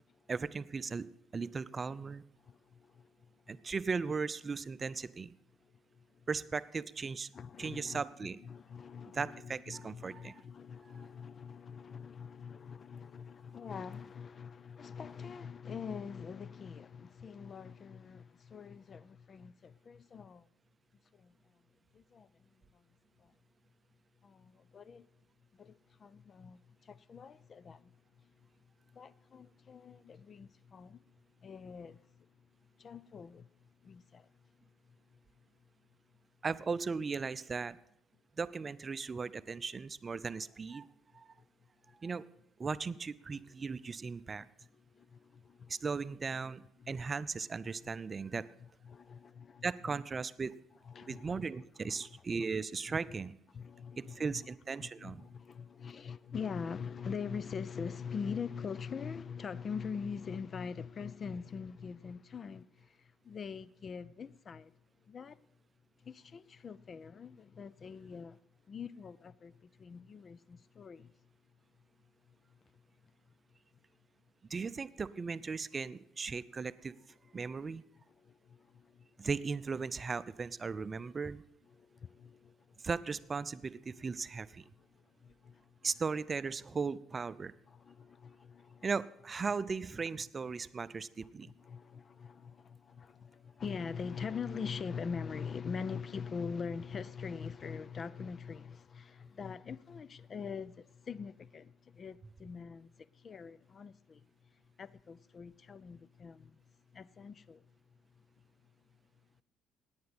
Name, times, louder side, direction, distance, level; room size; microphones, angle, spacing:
voice 1, 0.3-1.1 1.3-2.2 3.5-5.3 6.3-7.3 7.6-8.4 9.1-10.4 36.4-37.8 38.4-40.9 41.1-41.2 42.0-42.2 42.6-44.5 45.7-48.5 49.6-50.6 51.1-53.3 54.0-55.2 74.5-76.9 77.3-77.8 79.2-81.4 82.8-84.7 85.8-87.5 88.8-91.5, right 5 dB, 35° right, 0.5 m, -37 dB
voice 2, 2.4-3.1 3.5-3.7 5.9-6.1 7.3-20.5 21.1-21.3 21.9-22.3 22.7-22.8 23.2-23.3 24.2-25.1 25.6-27.9 28.2-28.3 28.9-31.0 31.4-32.3 32.8-33.5 33.8-34.3 44.7-45.7 46.8-47.0 48.6-49.7 50.9-51.5 51.8-52.5 53.5-54.5 54.8-64.7 65.1-65.4 66.0-68.4 68.7-71.1 78.2-79.1 81.8-82.8 84.8-85.8 87.7-88.8 91.4-104.3 104.8-106.6 106.9-107.6, left 6 dB, 40° left, 0.4 m, -44 dB
17.0 x 9.5 x 4.1 m
hypercardioid pair, 50°, 0 cm